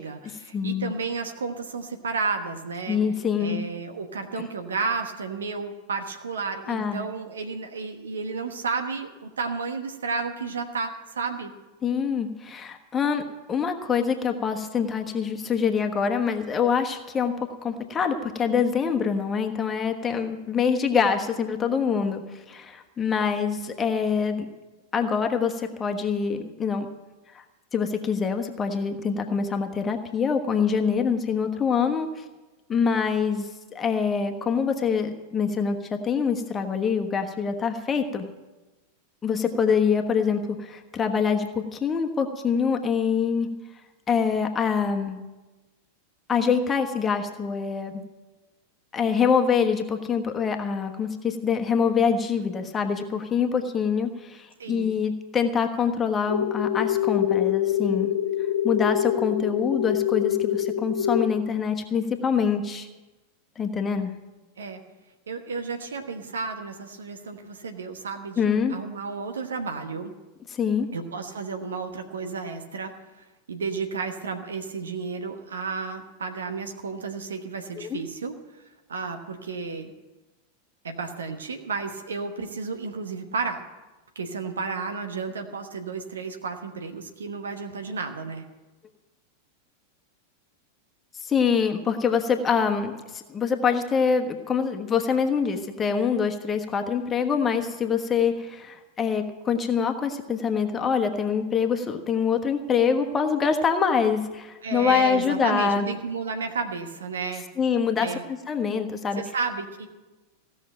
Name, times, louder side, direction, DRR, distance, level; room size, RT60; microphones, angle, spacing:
voice 1, 0.0-3.0 3.4-11.5 54.6-54.9 64.6-64.8 65.3-70.1 70.9-72.9 73.2-78.4 78.9-79.9 80.8-83.6 84.1-88.4 104.6-107.4 108.0-108.2 109.2-109.9, right 4 dB, 70° right, 6 dB, 1.1 m, -32 dB
voice 2, 0.5-0.9 2.9-3.6 4.4-4.5 6.7-7.1 11.8-13.2 13.5-17.3 17.6-24.5 24.9-26.9 27.3-27.4 27.7-32.2 32.7-38.3 39.2-43.5 44.1-45.2 46.3-48.0 48.9-58.1 58.6-62.9 63.6-64.1 68.4-68.7 70.5-70.9 77.8-78.0 91.2-105.9 107.6-109.2, left 6 dB, 20° left, 4 dB, 1.3 m, -25 dB
sound 1, 56.3-61.3, left 10 dB, 75° left, 1.0 m, -25 dB
16.0 x 6.5 x 8.9 m, 1.1 s
figure-of-eight pair, 90°, 0 cm